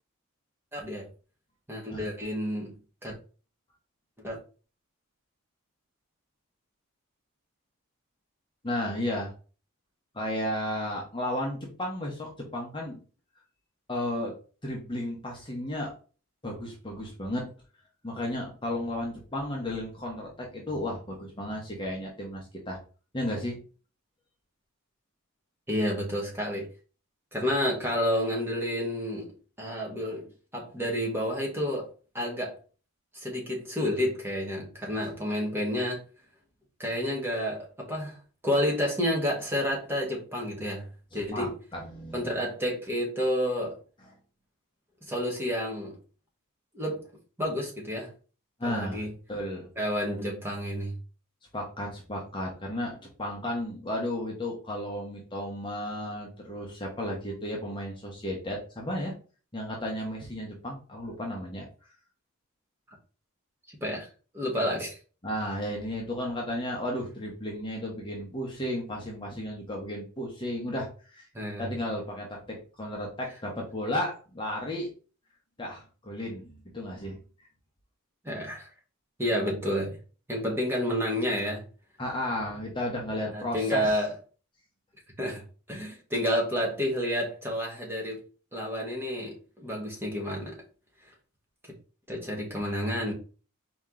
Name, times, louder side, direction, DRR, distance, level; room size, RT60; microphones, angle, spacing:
voice 1, 0.7-1.0 1.7-2.7 3.0-3.1 4.2-4.4 25.7-26.7 27.3-29.3 29.6-31.9 32.1-32.6 33.1-36.0 36.8-38.2 38.4-40.9 41.1-41.5 42.1-43.8 45.1-46.0 46.7-47.1 47.4-48.1 48.6-49.1 49.8-50.9 63.7-64.1 64.3-65.0 71.3-71.7 78.2-78.7 79.2-80.0 80.3-81.6 83.1-84.1 85.2-88.2 88.5-90.6 92.1-93.1, equal, 10° right, -1 dB, 1.3 m, -30 dB
voice 2, 8.6-9.3 10.1-13.0 13.9-14.3 14.6-15.9 16.4-17.5 18.0-22.8 23.1-23.6 41.1-42.3 48.6-49.7 51.5-59.1 59.5-61.7 65.2-71.3 71.6-74.9 75.6-77.2 82.0-83.9, left 1 dB, 20° left, -1 dB, 0.9 m, -33 dB
4.3 x 3.0 x 3.7 m, 0.36 s
head